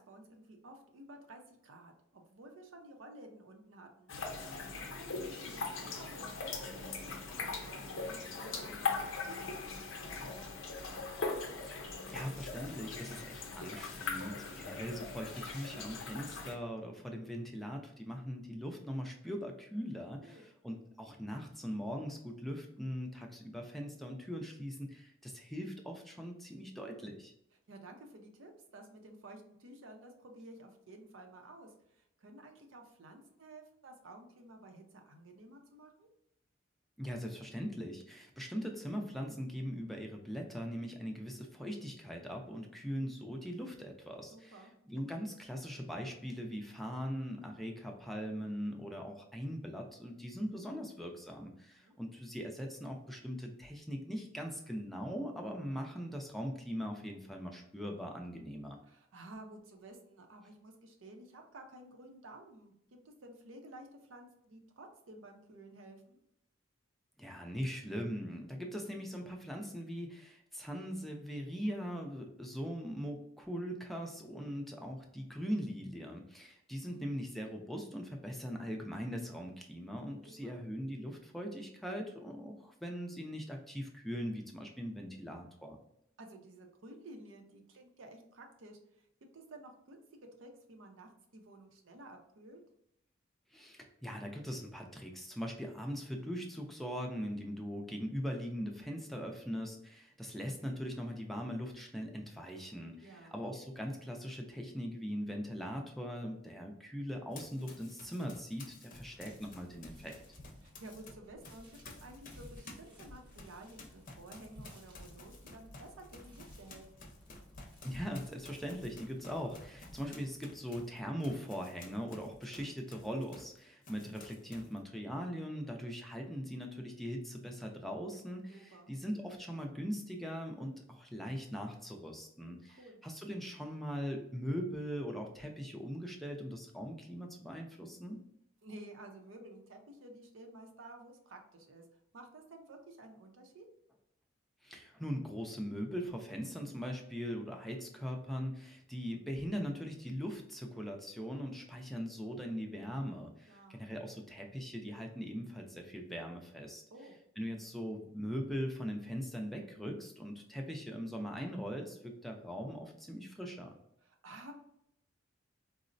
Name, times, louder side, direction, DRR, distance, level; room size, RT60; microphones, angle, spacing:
voice 1, 0.0-4.1 4.7-10.6 14.3-14.6 20.2-20.4 27.7-36.1 44.3-44.7 51.7-52.0 58.9-66.2 80.2-80.7 86.2-89.1 89.3-92.6 103.0-103.4 110.6-116.9 128.5-128.9 132.7-133.0 138.6-141.8 142.1-143.7 153.5-153.8 156.9-157.2 164.0-164.5, right 1 dB, 85° right, 4 dB, 0.6 m, -53 dB
sound 1, 4.1-16.5, left 4 dB, 85° left, 0.6 m, -40 dB
voice 2, 11.6-27.3 37.0-58.8 67.2-85.8 93.5-110.1 117.8-138.2 144.6-156.8 157.4-163.7, equal, ahead, 1 dB, 0.4 m, -41 dB
Run, 107.3-111.1 111.4-123.6 123.8-124.8, left 3 dB, 45° left, 0.6 m, -54 dB
sound 2, 108.9-120.3, equal, 25° right, 0.8 m, -56 dB
3.9 x 2.0 x 2.5 m, 0.74 s
head